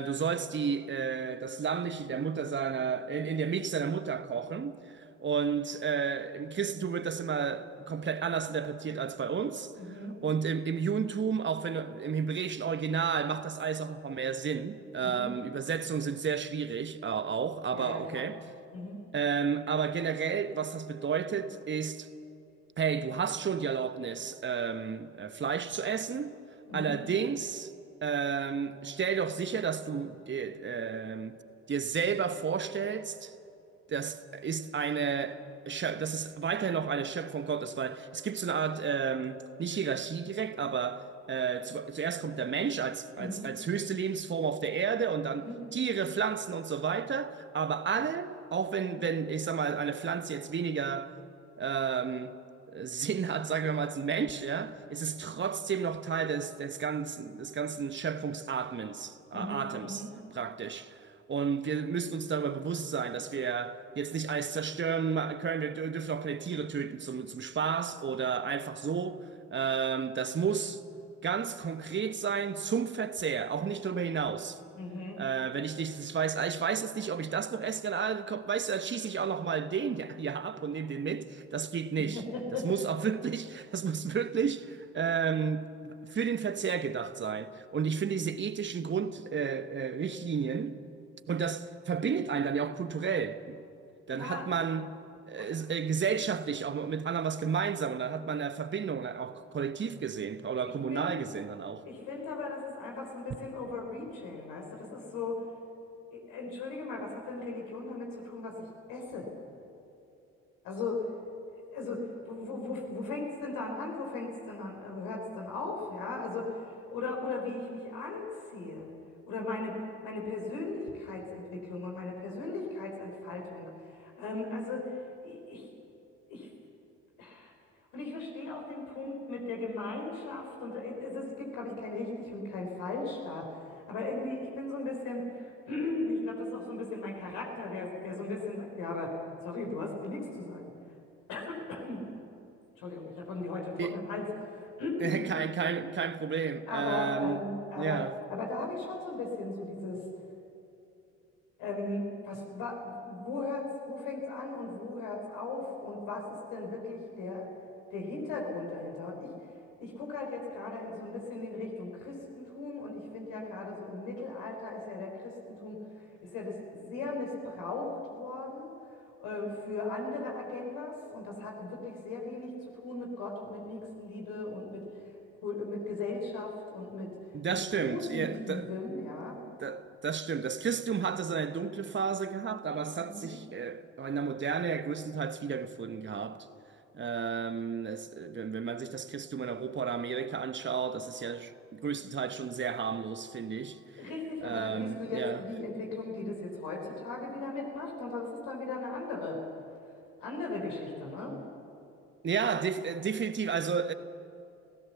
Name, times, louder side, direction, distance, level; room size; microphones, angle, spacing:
voice 1, 0.0-9.7 10.2-18.5 19.1-22.1 22.8-26.3 26.7-27.7 28.0-31.4 31.7-33.3 33.9-51.1 51.6-52.4 52.7-60.0 60.3-61.0 61.3-70.8 71.2-74.6 75.2-82.2 82.6-90.8 91.3-93.6 94.1-95.0 95.3-101.8 143.8-144.0 145.0-147.4 147.8-148.1 177.3-178.7 179.6-186.5 186.9-194.0 194.4-195.5 202.2-203.9, right 6 dB, 35° right, 1.1 m, -32 dB
voice 2, 9.8-10.2 15.0-15.3 17.7-18.2 18.7-19.0 26.7-27.0 43.2-43.5 45.3-45.6 59.3-60.1 74.8-75.2 82.1-82.7 94.1-94.5 95.4-95.5 100.9-101.1 101.8-105.4 106.1-109.3 110.6-111.1 111.7-116.5 116.9-118.3 118.5-118.9 119.3-119.8 120.0-124.9 125.2-125.6 126.3-126.5 127.2-127.5 127.9-140.7 141.3-142.1 142.8-145.3 146.7-148.0 148.3-150.0 151.6-157.5 157.9-159.3 159.8-165.8 166.3-168.7 169.2-172.5 172.8-174.8 175.4-177.2 177.5-177.6 177.8-179.4 182.6-183.3 194.0-199.4 200.2-201.4, left 3 dB, 65° left, 3.7 m, -37 dB
27.0 x 17.0 x 7.2 m
figure-of-eight pair, 45°, 34 cm